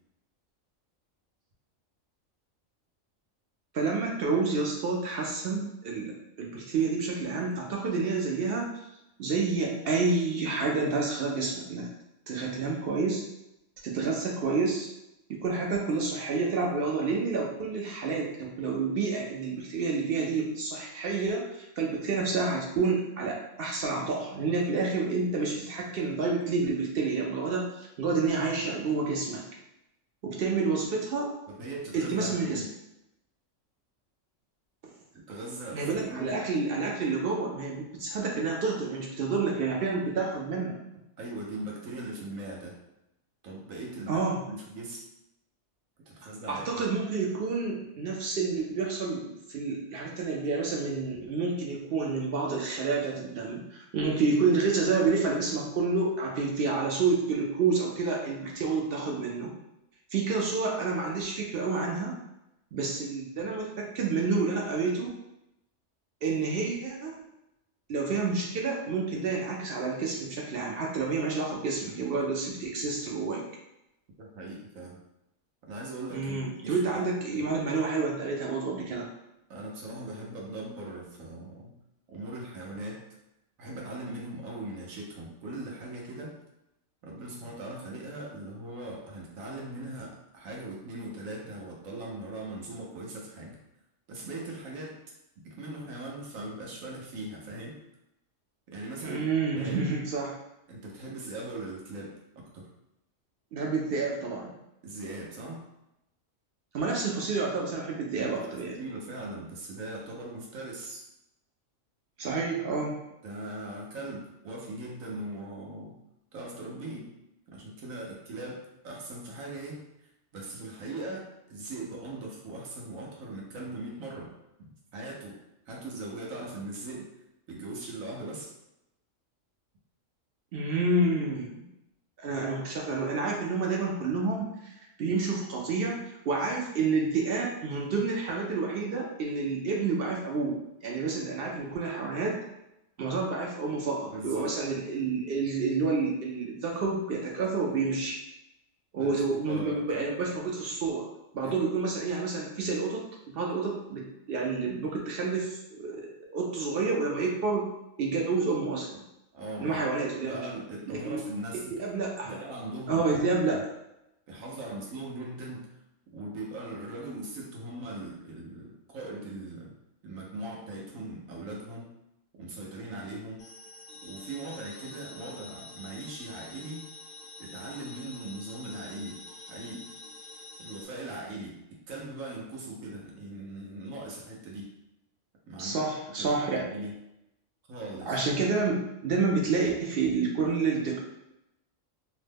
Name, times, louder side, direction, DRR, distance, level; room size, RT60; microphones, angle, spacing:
voice 1, 3.7-8.7 9.2-11.9 12.3-13.2 13.8-14.9 15.3-29.4 30.2-31.3 31.9-32.6 35.7-40.7 44.1-44.4 46.5-59.5 60.1-62.2 62.7-65.1 66.2-67.2 67.9-73.4 76.1-79.1 99.0-100.3 103.5-104.5 106.7-108.8 112.2-113.0 130.5-131.6 132.2-136.0 136.3-142.4 143.0-148.2 148.9-151.1 151.3-156.1 156.3-157.7 158.0-158.9 159.6-160.4 160.9-161.2 161.7-162.3 162.9-163.6 185.6-186.7 188.1-191.0, right 4 dB, 65° right, -1 dB, 0.6 m, -29 dB
voice 2, 31.5-32.7 35.1-36.4 41.2-42.8 43.4-45.1 46.1-46.8 74.2-75.0 75.6-77.0 77.3-77.6 79.5-81.8 82.1-83.1 83.6-86.4 87.0-93.6 94.1-95.0 95.4-97.8 98.7-99.9 100.7-102.7 104.8-105.6 108.1-108.4 108.8-111.0 113.2-116.0 116.3-117.1 117.5-125.4 125.7-127.1 127.5-128.5 144.1-144.5 149.0-149.1 149.5-150.1 151.4-151.7 159.3-159.9 160.2-161.8 162.2-163.0 163.5-163.6 164.3-165.8 166.1-169.8 170.0-171.9 172.3-173.4 174.0-176.8 177.4-179.9 180.6-184.7 185.5-185.8 186.2-186.9 187.7-188.2, right 2 dB, 90° right, -2 dB, 1.2 m, -40 dB
sound 1, 173.4-180.8, left 2 dB, 50° left, 0.7 m, -47 dB
3.0 x 2.1 x 3.3 m, 0.86 s
omnidirectional pair, 1.4 m